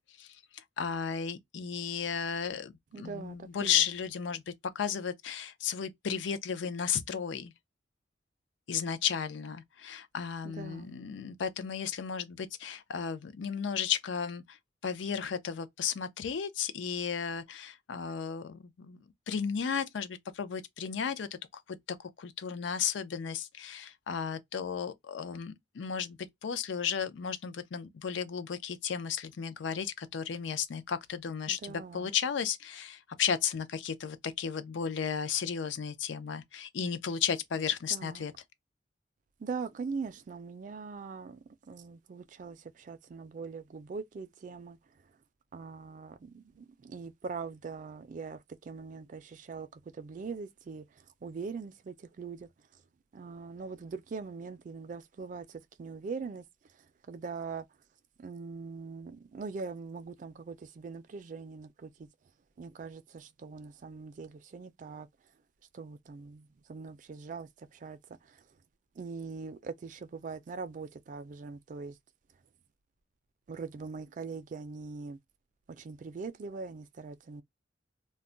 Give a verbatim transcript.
А, и, э, Да, м, так и больше есть. люди, может быть, показывают свой приветливый настрой изначально. Да. Ам, поэтому если, может быть, а, немножечко поверх этого посмотреть и, а, принять, может быть, попробовать принять вот эту какую-то такую культурную особенность, а, то, ам, может быть, после уже можно будет на более глубокие темы с людьми говорить, которые местные. Как ты думаешь, у тебя Да. получалось общаться на какие-то вот такие вот более серьезные темы и не получать поверхностный Так. ответ? Да, конечно, у меня, м, получалось общаться на более глубокие темы. А, и правда, я в такие моменты ощущала какую-то близость и уверенность в этих людях. А, но вот в другие моменты иногда всплывает все-таки неуверенность, когда, м, ну, я могу там какое-то себе напряжение накрутить. Мне кажется, что на самом деле все не так, что там со мной вообще с жалостью общаются. И это еще бывает на работе также. То есть вроде бы мои коллеги, они очень приветливые, они стараются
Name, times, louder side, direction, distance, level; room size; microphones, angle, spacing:
voice 1, 0.2-7.5 8.7-14.6 14.8-21.6 22.0-26.2 26.4-38.3, left 7 dB, 85° left, 0.4 m, -34 dB
voice 2, 2.9-3.8 10.4-10.9 31.5-32.1 37.9-38.2 39.4-45.0 45.5-52.5 53.1-57.7 58.2-62.1 62.6-65.1 65.7-68.5 69.0-72.0 73.5-75.2 75.7-77.4, right 4 dB, 45° right, 0.3 m, -42 dB
2.2 x 2.1 x 3.7 m
head